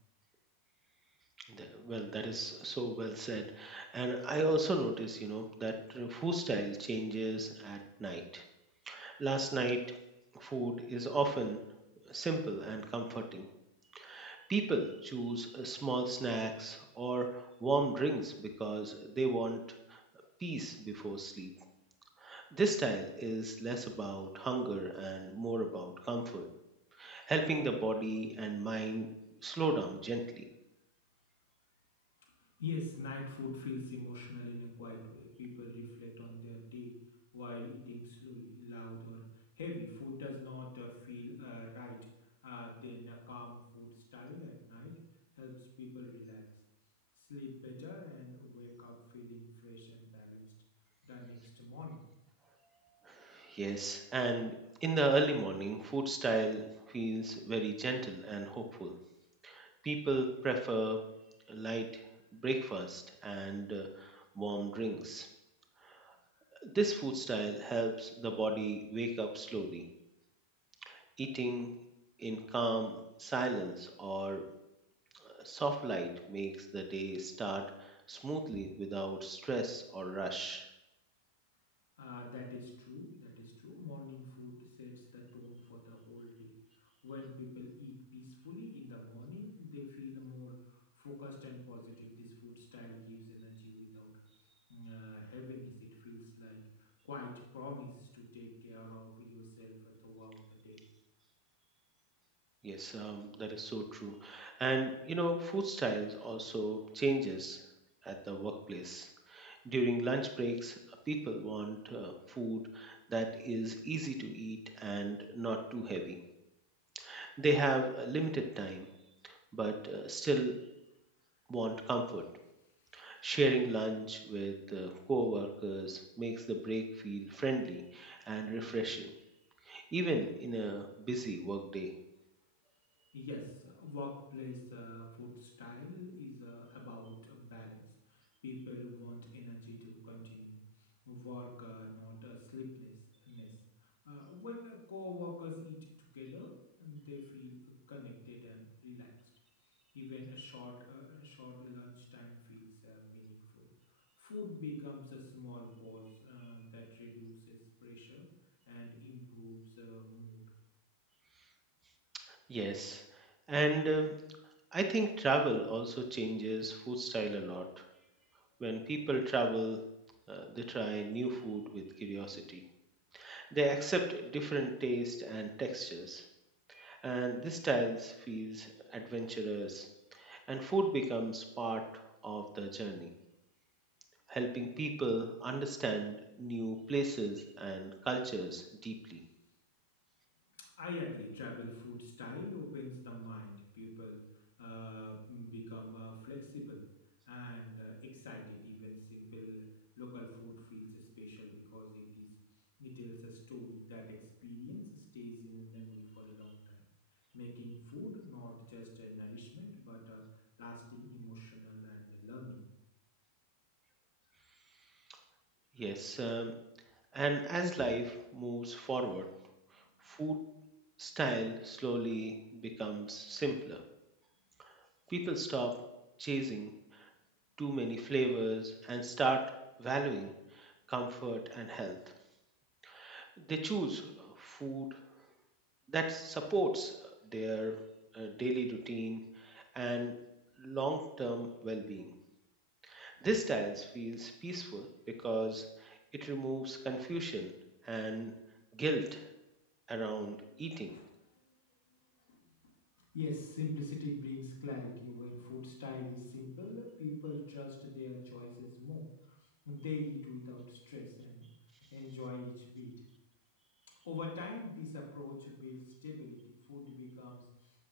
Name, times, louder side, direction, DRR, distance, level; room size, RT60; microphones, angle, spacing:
voice 1, 1.5-8.4 8.9-10.0 10.3-11.6 12.0-13.5 13.9-20.0 20.4-21.5 22.2-26.5 26.9-29.1 29.4-30.4 53.0-54.5 54.8-58.9 59.4-61.0 61.5-65.3 65.8-66.1 66.6-69.8 70.8-71.7 72.2-74.4 75.1-80.7 102.6-107.6 108.0-116.2 116.9-118.9 119.2-120.6 121.5-122.2 122.9-129.1 129.7-131.9 162.3-164.1 164.7-167.9 168.6-169.8 170.3-172.6 173.1-176.3 176.7-183.1 184.3-189.2 215.1-215.2 215.8-216.5 217.1-219.3 219.7-220.4 221.0-223.8 224.6-224.7 225.1-225.8 226.2-227.1 227.6-229.4 229.8-232.0 232.8-235.0 235.9-237.8 238.1-240.1 240.6-242.1 242.8-244.9 245.2-247.5 247.8-248.3 248.7-249.3 249.9-250.9, right 2 dB, 15° right, 4 dB, 0.8 m, -36 dB
voice 2, 32.6-37.0 37.3-39.2 39.6-42.1 42.4-45.0 45.4-46.4 47.3-50.5 51.0-52.0 82.0-86.5 86.8-94.1 94.7-100.8 122.9-123.0 133.1-143.0 143.2-143.5 144.0-146.5 146.8-149.1 149.9-153.7 154.2-158.3 158.7-160.4 190.6-194.2 194.6-196.8 197.3-199.7 200.0-202.3 202.8-206.8 207.3-210.3 210.6-212.7 250.4-251.1 251.3-251.6 251.9-252.0 252.3-252.4 253.1-259.4 259.6-261.5 261.9-263.0 264.0-267.7, left 2 dB, 65° left, -1 dB, 1.5 m, -46 dB
7.4 x 7.0 x 2.5 m, 0.90 s
figure-of-eight pair, 90°, 0 cm